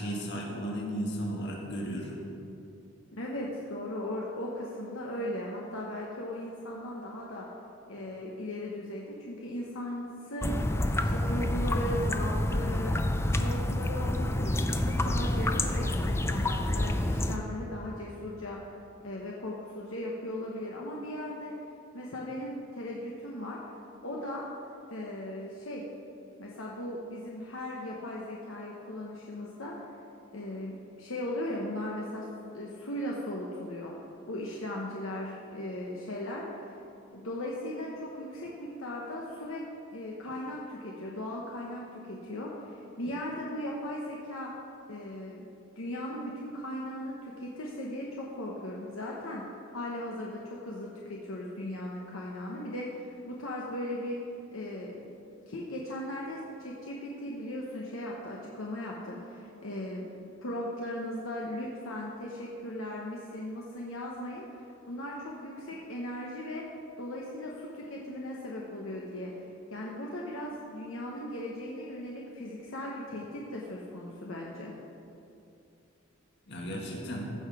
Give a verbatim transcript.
sahip olan en iyi insan olarak görüyorum. Evet, doğru. O, o kısımda öyle. Hatta belki o insandan daha da e, ileri düzeyde. Çünkü insansı sorunları, zaafları, sıkıntıları olmak insanı daha cesur eder. Belki kendini daha cesurca e, ve korkusuzca yapıyor olabilir. Ama bir yerde mesela benim tereddütüm var. O da e, şey, mesela bu bizim her yapay zekayı kullanışımızda e, şey oluyor ya, bunlar mesela e, suyla soğutuluyor bu işlemciler, e, şeyler. Dolayısıyla çok yüksek miktarda su ve e, kaynak tüketiyor, doğal kaynak tüketiyor. Bir yerde bu yapay zeka e, dünyanın bütün kaynağını tüketirse diye çok korkuyorum. Zaten hali hazırda çok hızlı tüketiyoruz dünyanın kaynağını. Bir de bu tarz böyle bir e, ki geçenlerde ChatGPT biliyorsun şey yaptı, açıklama yaptı. E, promptlarınızda lütfen teşekkürler, misin, mısın yazmayın. Bunlar çok yüksek enerji ve dolayısıyla su tüketimine sebep oluyor diye. Yani burada biraz dünyanın geleceğine yönelik fiziksel bir tehdit de söz konusu bence. Ya gerçekten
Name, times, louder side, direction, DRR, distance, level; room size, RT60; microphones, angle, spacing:
voice 1, 0.0-2.2 76.5-77.3, equal, 55° left, -1 dB, 1.7 m, -35 dB
voice 2, 3.1-7.5 7.8-10.7 11.0-13.0 13.4-18.6 19.0-21.5 21.9-23.6 24.0-24.4 24.9-25.8 26.4-29.7 30.3-32.3 32.5-33.9 34.3-36.4 37.1-39.6 39.9-44.5 44.9-45.5 45.8-49.4 49.7-54.2 54.5-54.9 55.5-60.0 60.4-66.6 67.0-69.3 69.7-74.7, left 1 dB, 75° left, -3 dB, 1.0 m, -37 dB
sound 1, 10.4-17.4, left 1 dB, 10° left, 0.4 m, -28 dB
15.0 x 5.8 x 4.8 m, 2.7 s
head